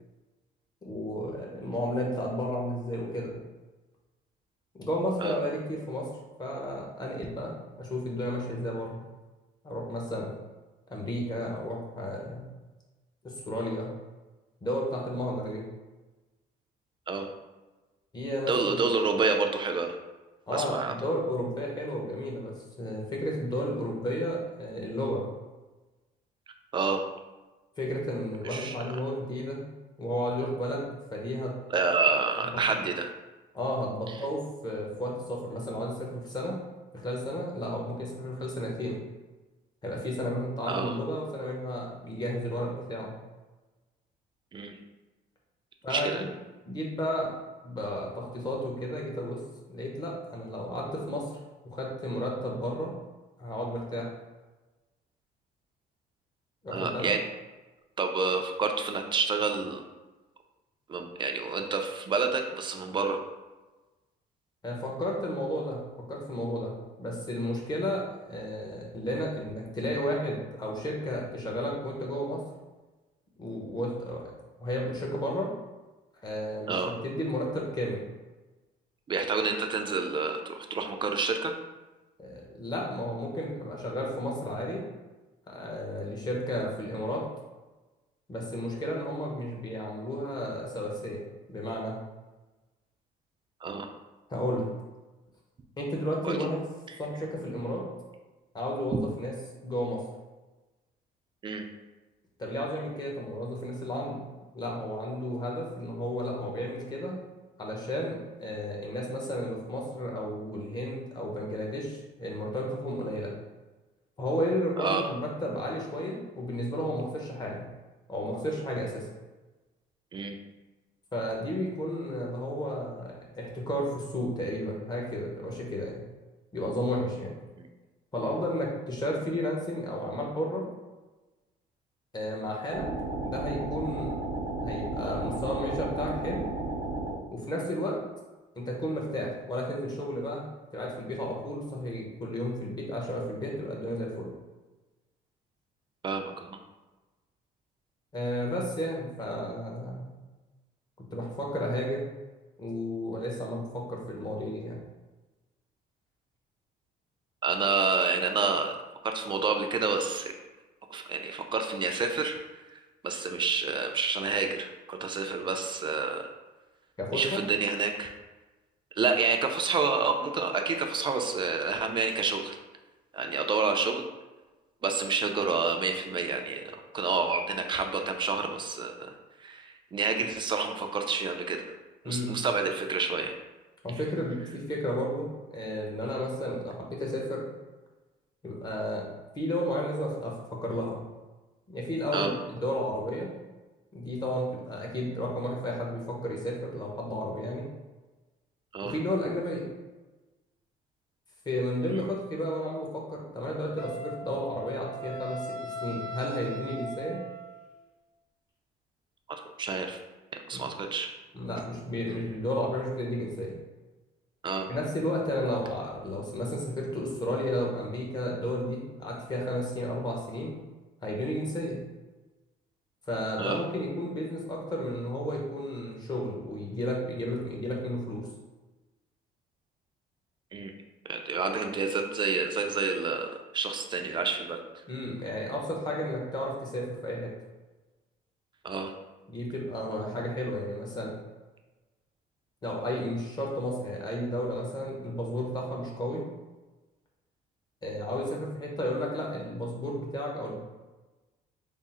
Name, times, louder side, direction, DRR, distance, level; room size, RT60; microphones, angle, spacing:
voice 1, 0.8-3.4 4.7-6.1 6.4-9.1 9.6-10.3 10.9-12.5 13.2-13.9 14.6-15.7 18.1-18.8 20.5-25.3 27.8-29.7 30.0-31.6 33.5-36.6 36.9-39.0 39.8-43.1 45.8-46.3 46.6-47.3 47.6-49.4 49.7-51.2 51.6-52.9 53.4-54.1 56.6-57.1 64.6-72.4 73.4-74.3 74.6-75.5 76.2-78.0 82.2-84.8 85.5-87.2 88.3-91.2 91.5-92.0 94.3-94.7 95.8-96.6 97.0-97.8 98.5-99.3 99.6-100.0 102.4-104.2 104.5-107.2 107.6-113.3 114.2-117.7 118.1-119.1 121.1-126.0 126.5-127.3 128.1-130.6 132.1-132.9 133.2-134.1 134.6-136.5 137.3-138.0 138.6-140.4 140.7-144.3 148.1-150.2 151.0-152.0 152.6-154.8 167.0-167.4 182.0-182.4 183.8-187.5 188.4-189.1 189.3-191.0 191.7-193.3 193.9-197.6 198.8-199.7 201.5-207.2 210.5-210.7 211.3-213.6 214.7-220.5 221.0-221.8 223.1-228.3 234.9-237.3 239.3-241.1 242.6-246.2 247.8-250.6, equal, 25° left, -2 dB, 0.9 m, -33 dB
voice 2, 18.5-20.0 20.5-20.9 26.7-27.0 28.4-28.8 31.7-33.1 40.7-41.0 44.5-44.8 45.9-46.2 56.7-57.2 58.0-59.8 60.9-63.2 76.7-76.9 79.1-81.5 93.6-93.9 96.2-96.4 101.4-101.7 114.8-115.1 120.1-120.4 127.6-127.7 146.0-146.6 157.4-158.8 159.0-160.3 160.9-162.4 163.0-166.2 167.1-168.1 169.0-172.6 173.1-174.0 174.8-179.1 179.4-181.7 182.0-183.3 192.1-192.3 198.7-198.9 201.9-202.1 209.3-210.0 210.3-211.1 214.4-214.7 223.4-223.6 230.5-230.7 231.1-234.6 238.6-238.9, right 4 dB, 30° right, 5 dB, 0.4 m, -29 dB
sound 1, 132.7-137.2, right 2 dB, 85° right, 0.7 m, -33 dB
Wind instrument woodwind instrument, 203.8-207.7, equal, 60° left, 1.0 m, -38 dB
3.6 x 2.0 x 4.2 m, 1.2 s
cardioid pair, 110°, 17 cm